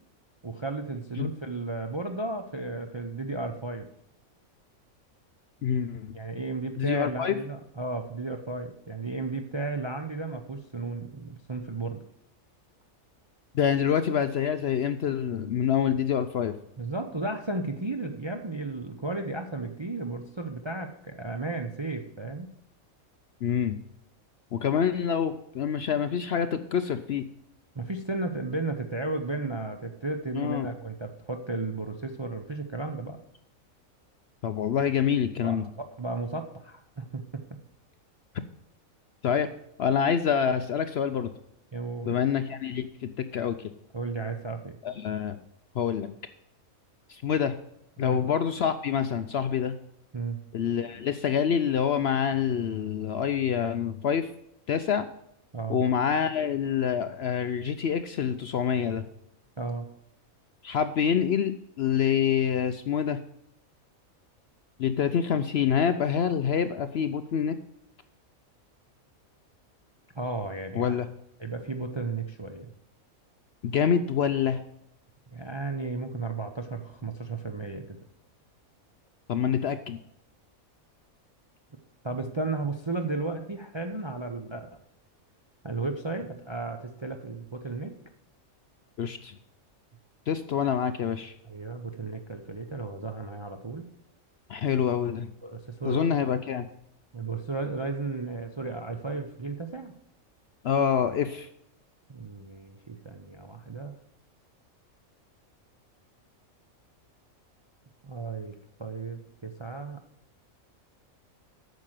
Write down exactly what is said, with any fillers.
وخلت السلوك في البورده في في الدي دي ار خمسة. امم يعني اي ام دي دي بتاعي ار اللي عندي خمسة. ده اه في الدي دي ار خمسة، يعني الاي ام دي بتاعي اللي عندي ده ما فيهوش سنون سنون في البورده. ده يعني دلوقتي بقت زيها زي انتل من اول دي دي ار خمسة. بالظبط، وده احسن كتير يا ابني، الكواليتي احسن بكتير، البروسيسور بتاعك امان سيف، فاهم؟ امم وكمان لو مش ما فيش حاجه تتكسر فيه. مفيش سنه بينا تتعوج بينا تبتدي اه منك وانت بتحط البروسيسور، مفيش الكلام ده بقى. طب والله جميل بقى الكلام ده. مسطح بقى مسطح. صحيح انا عايز اسالك سؤال برضه، يو، بما انك يعني ليك في التكه او كده. قول لي عايز تعرف ايه؟ أه هقول لك اسمه ايه ده. لو مم. برضه صاحبي مثلا صاحبي ده مم. اللي لسه جالي اللي هو معاه الاي خمسة تاسع اه ومعاه الجي تي اكس ال تسعمية ده، اه حب ينقل ل اسمه ايه ده ل تلاتين خمسين، هيبقى هل هيبقى فيه بوتل نيك اه يعني ولا هيبقى في بوتل نيك شويه، جامد ولا؟ يعني ممكن اربعتاشر خمستاشر في المية كده. طب ما نتأكد. طب استنى هبص لك دلوقتي حالا على ال- على الويب سايت، هتبقى تستلك البوتل نيك. قشطة، تيست وانا معاك يا باشا. ايوه، بوتل نيك كالكوليتر هو ظهر معايا على طول. حلو قوي ده. البروسيسور تظن هيبقى كام؟ البروسيسور رايزن آه، سوري اي خمسة جيل تاسع. اه اف. ماشي، ثانية واحدة. اي خمسة تسعة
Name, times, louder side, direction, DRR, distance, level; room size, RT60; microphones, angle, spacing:
voice 1, 0.4-3.9 6.1-12.0 16.8-22.5 27.7-33.2 35.4-37.4 41.7-42.3 43.9-44.8 48.0-48.2 50.1-50.4 55.5-55.8 59.6-59.9 70.2-71.0 71.4-72.7 75.3-78.0 82.0-84.8 85.6-87.9 91.4-93.8 95.4-96.1 97.1-99.9 102.1-103.9 108.0-108.5 108.8-110.0, right 3 dB, 35° right, 5 dB, 0.5 m, -34 dB
voice 2, 5.6-6.1 6.8-7.4 13.5-16.6 23.4-23.8 24.5-27.3 30.3-30.7 34.4-35.6 39.2-39.5 39.8-41.3 42.1-43.7 44.8-45.4 45.7-46.1 47.1-47.5 48.0-49.7 50.5-54.3 54.7-55.1 55.7-59.0 60.6-63.2 64.8-67.6 70.8-71.1 73.6-74.6 79.3-80.0 89.0-89.3 90.3-91.3 94.5-95.3 95.9-96.7 100.6-101.5, left 8 dB, 65° left, 10 dB, 0.7 m, -26 dB
9.1 x 6.4 x 7.4 m, 0.76 s
omnidirectional pair, 1.5 m